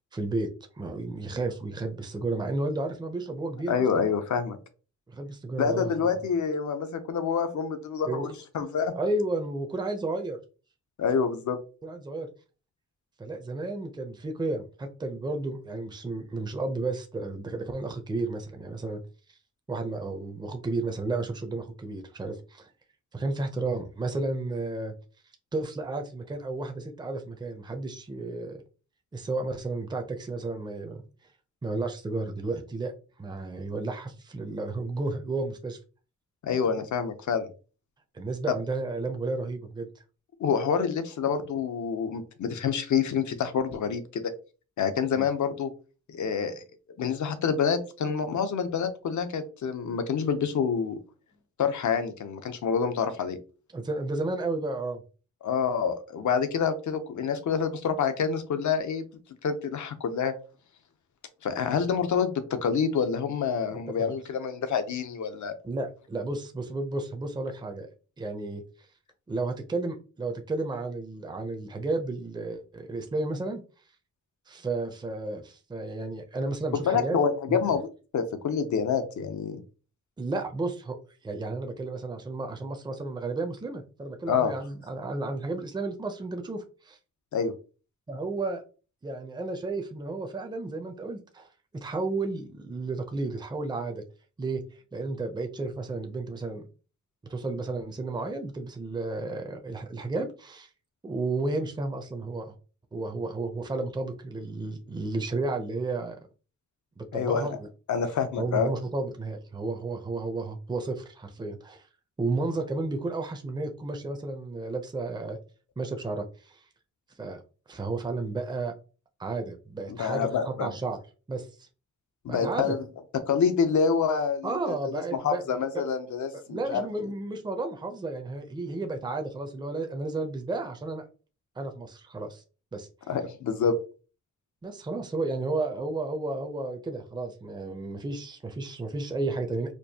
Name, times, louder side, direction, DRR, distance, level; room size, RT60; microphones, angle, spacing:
voice 1, 0.1-0.5 0.8-4.1 5.1-5.9 8.0-8.3 8.9-10.4 11.8-12.3 13.2-19.0 19.7-22.7 23.1-24.9 25.5-28.6 29.1-31.0 31.6-32.9 33.2-35.8 38.1-39.9 45.1-45.3 53.7-55.0 63.7-64.1 65.6-67.9 68.2-68.6 69.3-73.6 74.5-77.2 77.5-77.6 80.2-81.0 81.2-87.0 88.1-88.6 89.0-91.5 91.7-94.0 94.4-94.6 94.9-96.6 97.3-100.7 101.0-102.5 102.9-106.2 107.0-107.7 108.4-111.8 112.2-115.4 115.8-116.6 117.2-117.4 117.7-118.7 119.2-121.0 121.3-121.7 122.3-122.8 124.4-125.4 125.7-125.8 126.5-131.0 131.6-132.4 132.7-132.9 134.6-139.7, right 2 dB, 15° right, 5 dB, 0.5 m, -32 dB
voice 2, 3.7-4.6 5.6-8.9 11.0-11.6 36.4-37.5 40.4-44.3 44.8-45.7 46.1-46.6 47.0-51.0 51.6-53.4 55.4-59.0 59.4-60.3 61.4-65.5 76.9-77.9 78.1-79.6 84.3-84.5 87.3-87.5 107.1-107.5 107.9-108.7 119.9-120.7 122.2-122.8 123.1-126.8 133.1-133.7, left 6 dB, 70° left, 10 dB, 0.7 m, -27 dB
4.5 x 2.5 x 2.7 m, 0.35 s
wide cardioid pair, 150°, 31 cm